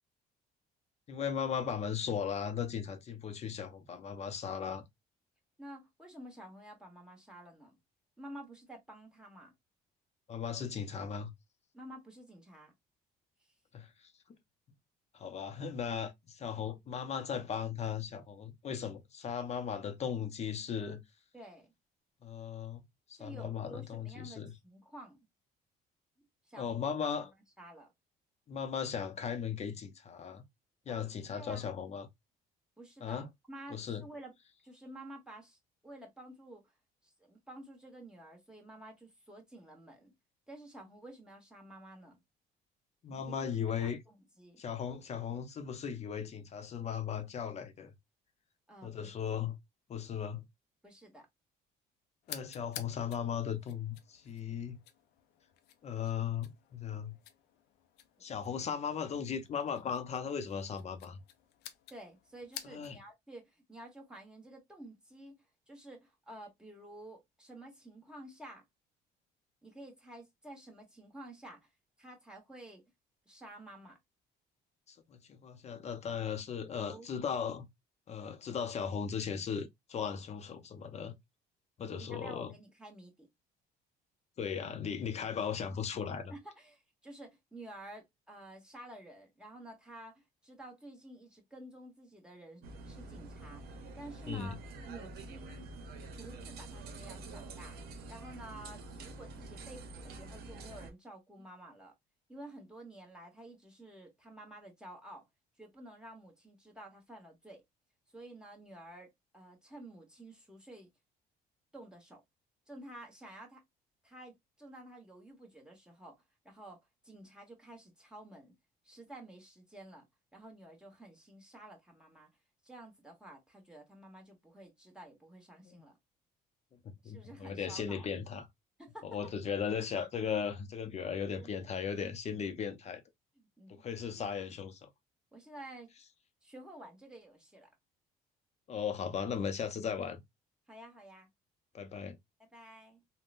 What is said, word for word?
因为妈妈把门锁了，那警察进不去，小红把妈妈杀了。那为什么小红要把妈妈杀了呢？妈妈不是在帮他吗？妈妈是警察吗？妈妈不是警察。好吧，那小红妈妈在帮她，小红为什么杀妈妈的动机是，对，呃，杀妈是有妈的有什么样的动机是，情况，小哦，红妈妈会把妈妈杀了？妈妈想开门给警察，让警察抓对呀，小红吗？不是的，啊，妈不是，是为了，就是妈妈把为了帮助帮助这个女儿，所以妈妈就锁紧了门。但是小红为什么要杀妈妈呢？妈妈有什么样的以为动机？小红小红是不是以为警察是妈妈叫来的，呃，或者不是，说不是吗？不是的。那小红杀妈妈的动机，呃，这样，小红杀妈妈的动机，妈妈帮她，她为什么要杀妈妈？对，所以就是你要哎，去，你要去还原这个动机，就是呃，比如什么情况下，你可以猜在什么情况下他才会杀妈妈。什么情况下？那当然是呃，比如，知道呃，知道小红之前是作案凶手什么的，或者你要不要我说，给你开谜底？对呀、你你开吧，我想不出来了。就是女儿呃杀了人，然后呢，她知道最近一直跟踪自己的人是警察，但是呢，嗯，母亲独自把她这样长大，然后呢，如果自己被捕了以后，就没有人照顾妈妈了，因为很多年来她一直是她妈妈的骄傲，绝不能让母亲知道她犯了罪，所以呢，女儿呃趁母亲熟睡动的手，正她想要她。她正当她犹豫不决的时候，然后警察就开始敲门，实在没时间了，然后女儿就狠心杀了她妈妈。这样子的话，她觉得她妈妈就不会知道，也不会伤心了，是不是很有点心理烧脑？变态。我我只觉得这小这个这个女儿有点变态，有点心理变态的，不嗯，愧是杀人凶手。我现在学会玩这个游戏了。哦，好吧，那我们下次再玩，好呀，好呀，拜拜。拜拜。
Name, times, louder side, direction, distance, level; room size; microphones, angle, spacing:
voice 1, 1.1-4.8 10.3-11.3 13.7-14.4 15.1-21.0 22.2-22.8 23.1-24.5 26.6-27.3 28.5-30.4 30.9-32.1 33.0-33.3 33.7-34.0 43.0-44.0 44.6-47.9 48.8-49.5 49.9-50.4 52.3-54.8 55.8-57.1 58.2-61.2 62.6-63.0 74.9-77.7 78.1-81.2 81.8-82.5 84.4-86.3 94.3-94.6 125.7-125.8 126.7-128.5 129.0-133.0 133.7-134.9 138.7-140.2 141.7-142.2, left 7 dB, 40° left, 0.6 m, -37 dB
voice 2, 5.6-7.8 8.2-9.5 11.7-12.7 21.3-21.7 23.1-25.2 26.4-27.1 27.6-27.9 30.9-31.0 31.3-31.7 32.8-34.3 34.6-35.6 35.8-36.6 37.0-40.1 40.5-42.2 43.1-43.4 43.8-44.6 48.7-49.1 50.8-51.3 56.3-56.4 61.9-65.4 65.7-68.6 69.6-71.7 72.0-72.8 73.3-74.0 76.6-77.5 82.0-83.3 86.3-93.6 94.0-94.6 94.9-95.7 96.2-97.8 98.1-101.9 102.3-105.3 105.6-107.6 108.1-110.9 111.7-112.2 112.7-113.6 114.0-116.2 116.4-116.8 117.0-118.5 118.8-120.0 120.3-122.3 122.6-126.0 127.0-128.1 128.8-129.1 131.4-132.1 133.4-133.8 135.3-135.9 136.4-137.7 140.7-141.3 142.4-143.0, right 1 dB, 5° right, 1.1 m, -51 dB
sound 1, 52.2-63.1, left 11 dB, 80° left, 0.5 m, -52 dB
sound 2, 92.6-100.9, right 2 dB, 70° right, 0.8 m, -47 dB
3.6 x 2.1 x 2.4 m
cardioid pair, 110°, 17 cm